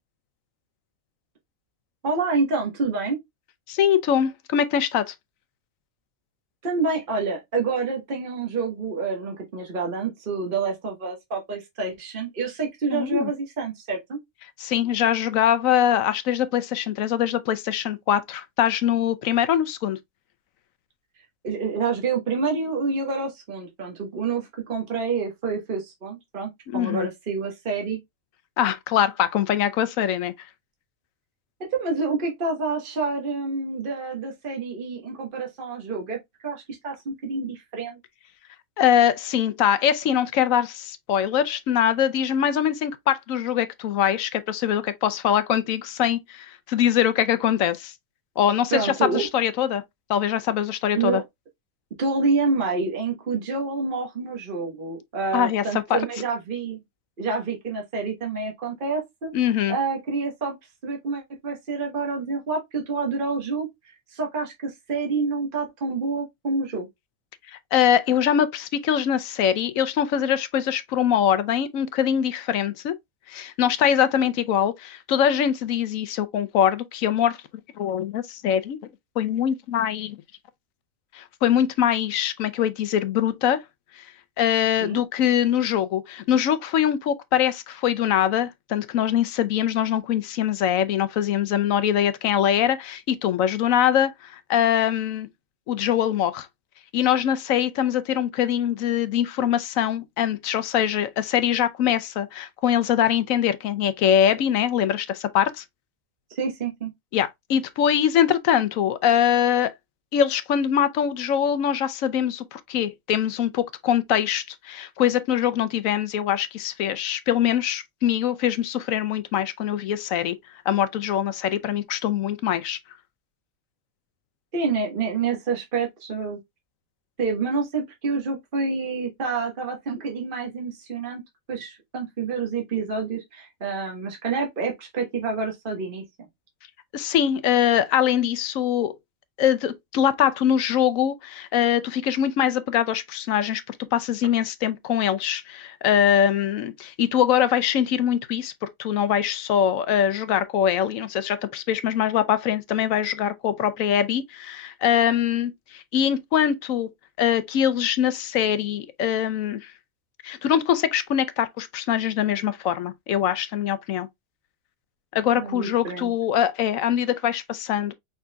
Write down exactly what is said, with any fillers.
Olá, então, tudo bem? Sim, e tu? Como é que tens estado? Também, olha, agora tenho um jogo, eh, nunca tinha jogado antes, o The Last of Us para a PlayStation. Eu sei que tu já Hum. jogavas isso antes, certo? Sim, já jogava, acho que desde a PlayStation três ou desde a PlayStation quatro. Estás no primeiro ou no segundo? Eh, Já joguei o primeiro e, o- e agora o segundo. Pronto, o, o novo que comprei foi, foi o segundo, pronto, como agora Uhum. saiu a série. Ah, claro, para acompanhar com a série, né? Então, mas o que é que estás a achar, hum, da, da série e em comparação ao jogo? É porque eu acho que isto está assim um bocadinho diferente. Ah, sim, tá. É assim, não te quero dar spoilers, nada. Diz-me mais ou menos em que parte do jogo é que tu vais, que é para eu saber do que é que posso falar contigo sem te dizer o que é que acontece. Ou não sei se já Pronto, sabes a o, história toda. Talvez já sabes a história toda. estou ali a meio em que o Joel morre no jogo. Ah, Ah, essa portanto, também parte. já vi, já vi que na série também acontece. Uhum. Ah, queria só perceber como é que vai ser agora o desenrolar, porque eu estou a adorar o jogo, só que acho que a série não está tão boa como o jogo. Uh, eu já me apercebi que eles na série eles estão a fazer as coisas por uma ordem um bocadinho diferente. Não está exatamente igual. Toda a gente diz isso, eu concordo, que a morte do Joel na série foi muito mais, foi muito mais, como é que eu ia dizer, bruta, uh, do Sim. que no jogo. No jogo foi um pouco, parece que foi do nada, tanto que nós nem sabíamos, nós não conhecíamos a Abby, não fazíamos a menor ideia de quem ela era, e tumbas do nada, um, o Joel morre. E nós na série estamos a ter um bocadinho de, de informação antes, ou seja, a série já começa com eles a darem a entender quem é que é a Abby, né? Lembras-te dessa parte? Sim, sim, sim. Yeah. E depois, entretanto, ah, eles quando matam o Joel, nós já sabemos o porquê. Temos um pouco de contexto, coisa que no jogo não tivemos. E eu acho que isso fez, pelo menos comigo, fez-me sofrer muito mais quando eu vi a série. A morte do Joel na série, para mim, custou muito mais. Sim, ne- ne- nesse aspecto teve, mas não sei porque o jogo foi estava tá, a ser um bocadinho mais emocionante que depois quando fui ver os episódios, ah, mas se calhar é é perspectiva agora só de início. Sim, eh, além disso, eh, de- lá está, tu no jogo, eh, tu ficas muito mais apegado aos personagens porque tu passas imenso tempo com eles. Ahm, e tu agora vais sentir muito isso porque tu não vais só eh, jogar com a Ellie, não sei se já te apercebeste, mas mais lá para a frente também vais jogar com a própria Abby. Ahm, e enquanto eh, que eles na série, ahm, tu não te consegues conectar com os personagens da mesma forma, eu acho, na minha opinião. Agora É com o jogo, diferente. tu, ah, é, à medida que vais passando.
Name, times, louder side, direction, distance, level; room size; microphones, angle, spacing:
voice 1, 2.0-3.2 6.6-14.2 21.4-28.0 31.7-36.2 36.4-38.0 48.7-49.3 50.9-51.2 52.0-56.8 57.2-59.3 59.7-60.5 60.8-66.9 84.8-85.0 106.3-106.9 124.5-126.4 127.2-131.2 131.5-136.0 165.4-166.1, right 4 dB, 40° right, 1.5 m, -28 dB
voice 2, 3.7-5.1 12.9-13.3 14.6-20.0 26.7-27.1 28.6-30.3 38.8-47.9 48.4-49.8 50.1-51.2 55.3-55.6 55.9-56.0 59.3-59.8 67.5-72.9 73.3-77.4 77.8-78.8 79.2-80.2 81.1-83.6 84.0-84.1 84.4-95.3 95.7-96.5 96.9-105.6 107.1-109.7 110.1-120.4 120.7-122.8 136.9-138.9 139.4-156.9 157.2-159.7 160.2-164.1 165.1-167.9, left 10 dB, 75° left, 1.0 m, -23 dB
5.5 x 3.9 x 2.2 m
omnidirectional pair, 1.4 m